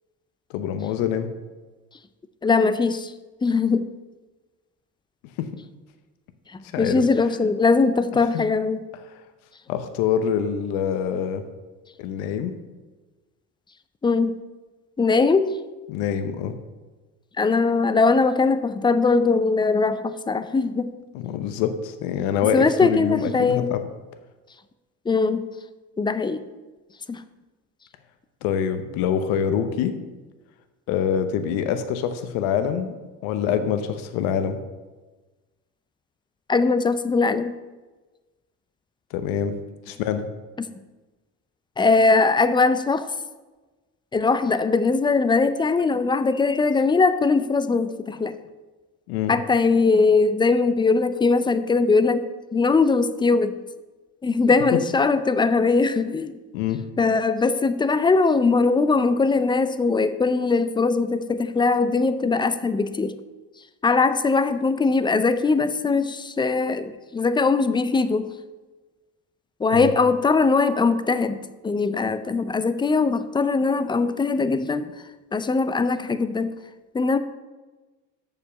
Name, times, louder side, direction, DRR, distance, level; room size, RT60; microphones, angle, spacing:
voice 1, 0.5-1.3 5.4-5.5 6.7-7.0 8.3-8.4 9.7-11.4 12.0-12.5 15.9-16.5 21.1-23.8 28.4-29.9 30.9-32.9 33.2-34.6 39.1-39.5 39.9-40.2 49.1-49.3 54.7-54.8 56.5-56.8 69.7-69.9, left 8 dB, 75° left, 9 dB, 0.9 m, -25 dB
voice 2, 2.4-3.1 3.4-3.9 6.8-8.8 14.0-14.4 15.0-15.5 17.4-20.9 22.5-23.8 25.1-25.4 26.0-26.4 27.1-27.2 36.5-37.5 40.6-40.7 41.8-43.1 44.1-48.4 49.3-52.3 52.5-53.5 54.2-56.3 57.0-63.1 63.8-68.3 69.6-74.9 75.3-76.5 76.9-77.2, left 4 dB, 15° left, 12 dB, 0.4 m, -21 dB
6.7 x 5.4 x 7.1 m, 1.2 s
supercardioid pair, 95°, 39 cm